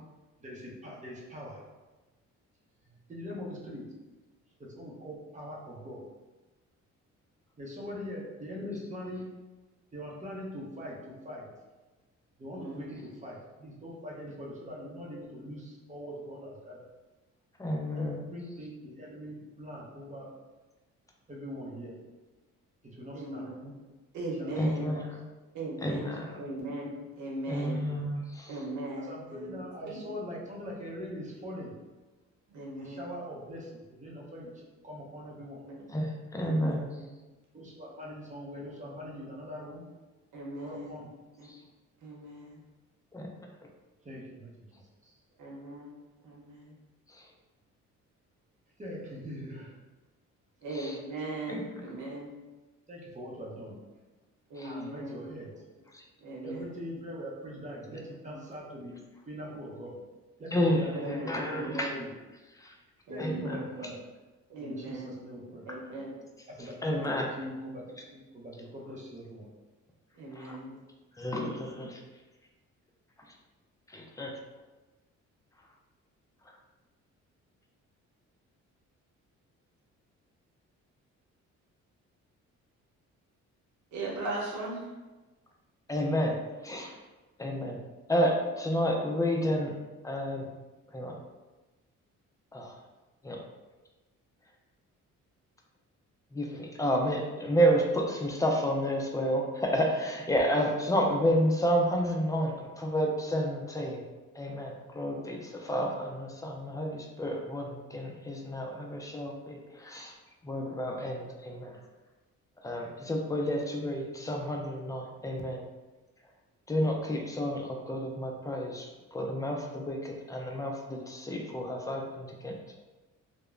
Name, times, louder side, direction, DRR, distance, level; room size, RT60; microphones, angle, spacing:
voice 1, 0.4-1.6 3.1-3.9 4.6-6.0 7.6-9.2 9.9-11.5 12.4-16.9 18.0-20.3 21.3-22.0 22.8-23.5 24.4-25.0 26.0-26.4 29.0-31.7 32.8-34.5 34.8-35.6 37.5-39.8 40.6-41.1 44.0-44.5 45.0-45.2 48.8-49.7 52.9-53.8 54.6-55.5 56.4-59.0 59.3-60.0 60.4-62.1 63.1-64.0 64.6-65.7 66.5-69.5, equal, 25° right, -4 dB, 0.7 m, -42 dB
voice 2, 12.6-12.9 23.1-23.7 24.1-24.9 25.5-26.1 26.4-26.9 27.2-27.8 28.5-30.1 32.5-33.1 35.7-35.8 36.4-37.1 40.3-41.0 41.4-41.5 42.0-42.6 45.4-45.9 46.2-46.7 50.6-52.3 54.5-55.3 56.2-56.7 58.3-58.4 60.7-61.9 63.1-63.8 64.5-65.1 65.6-66.1 66.9-67.0 70.2-70.8 83.9-84.8, right 2 dB, 75° right, -3 dB, 0.9 m, -39 dB
voice 3, 17.6-18.2 24.6-25.2 25.8-26.4 27.5-28.6 35.9-37.0 41.4-41.6 43.1-43.3 47.1-47.3 50.7-51.0 51.5-51.8 54.6-54.7 55.9-56.0 60.5-61.9 62.5-62.8 63.2-63.6 65.7-65.8 66.6-67.3 70.3-70.6 71.1-72.0 73.3-73.4 73.9-74.3 76.4-76.5 85.9-87.0 87.4-87.8 88.1-89.7 90.0-90.5 90.9-91.2 92.5-92.7 93.2-93.4 96.3-104.1 104.3-110.2 110.4-111.8 112.6-115.6 116.7-122.8, equal, 10° left, 0 dB, 0.4 m, -31 dB
2.9 x 2.1 x 2.4 m, 1.2 s
cardioid pair, 90°, 30 cm